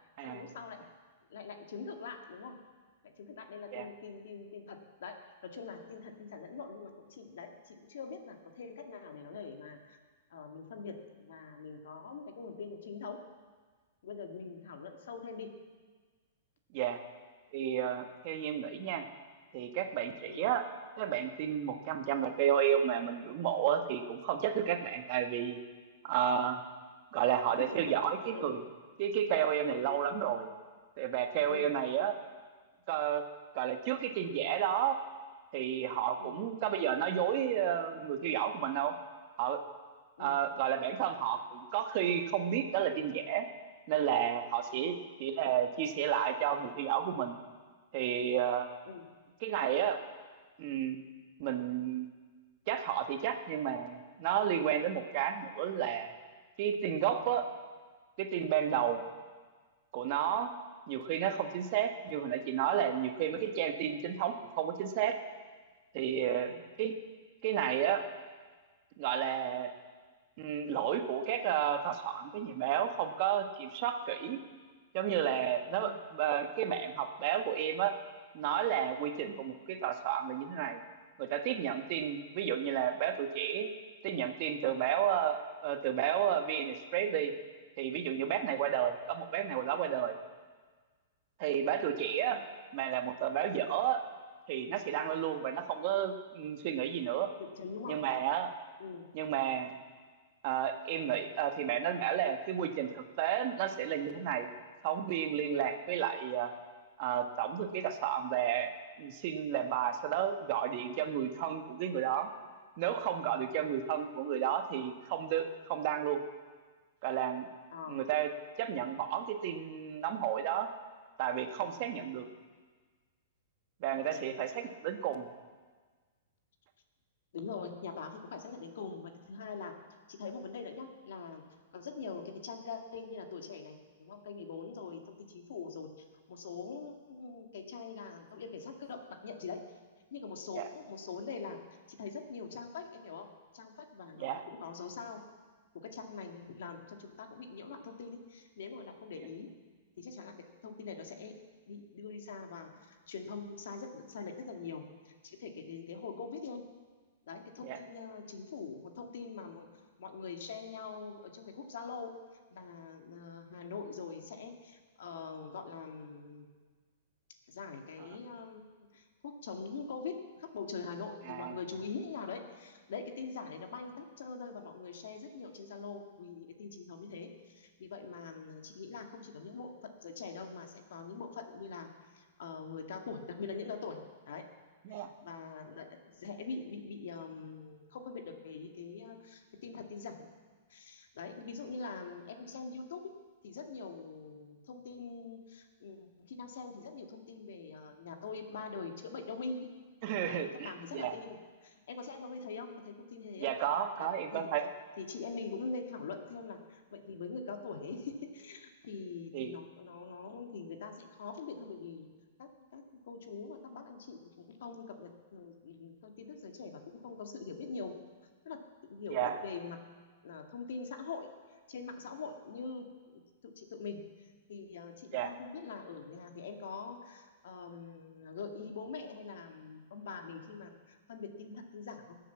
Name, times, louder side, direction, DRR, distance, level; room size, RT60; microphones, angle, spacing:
voice 1, 0.2-0.8 1.3-2.6 3.0-5.1 5.4-10.0 10.3-13.2 14.0-15.6 20.2-20.5 28.3-28.6 31.5-31.7 36.2-36.4 40.2-40.4 44.7-44.9 48.9-49.1 58.7-58.9 66.4-66.6 75.8-76.0 92.3-92.5 97.4-98.0 98.8-99.1 113.5-113.7 117.7-118.0 121.9-122.1 124.1-124.5 127.3-129.8 130.1-131.4 131.7-135.9 136.3-139.6 140.1-141.6 141.9-143.3 143.5-145.2 145.7-149.5 150.0-150.3 150.6-151.4 151.7-156.6 157.3-159.7 160.0-162.1 162.5-166.5 167.5-168.6 168.9-179.7 180.0-184.0 184.3-184.4 184.9-190.3 190.7-193.0 193.4-199.7 200.2-203.5 204.0-204.5 205.0-212.1 212.4-217.9 218.4-218.6 218.9-219.8 220.2-224.0 224.5-232.2, left 5 dB, 70° left, 4 dB, 2.0 m, -43 dB
voice 2, 17.5-19.0 19.5-20.6 21.0-25.6 26.0-26.6 27.1-28.6 29.0-30.5 31.0-32.2 32.9-33.2 33.5-35.0 35.5-38.9 39.4-39.6 40.2-43.5 43.9-47.3 47.9-48.7 49.4-50.0 50.6-51.0 51.4-52.1 52.7-56.1 56.6-57.5 58.2-59.0 59.9-60.5 60.9-65.1 65.9-66.5 66.8-66.9 67.4-68.0 69.0-69.7 70.4-74.4 74.9-77.9 78.3-80.8 81.2-83.7 84.0-87.3 87.8-90.2 91.4-92.4 92.7-94.0 94.5-97.3 97.9-98.5 99.1-99.7 100.4-104.5 104.8-106.5 107.0-108.7 109.0-112.3 112.8-116.2 117.0-117.5 117.9-118.3 118.6-120.7 121.2-122.2 123.8-125.3 140.6-140.7 144.2-144.4 157.6-157.8 171.3-171.5 184.8-185.1 200.0-201.1 203.4-204.7 209.3-209.6 219.1-219.3 225.1-225.3, right 10 dB, 50° right, 6 dB, 1.5 m, -32 dB
19.0 x 7.4 x 7.3 m, 1.4 s
hypercardioid pair, 115°, 0 cm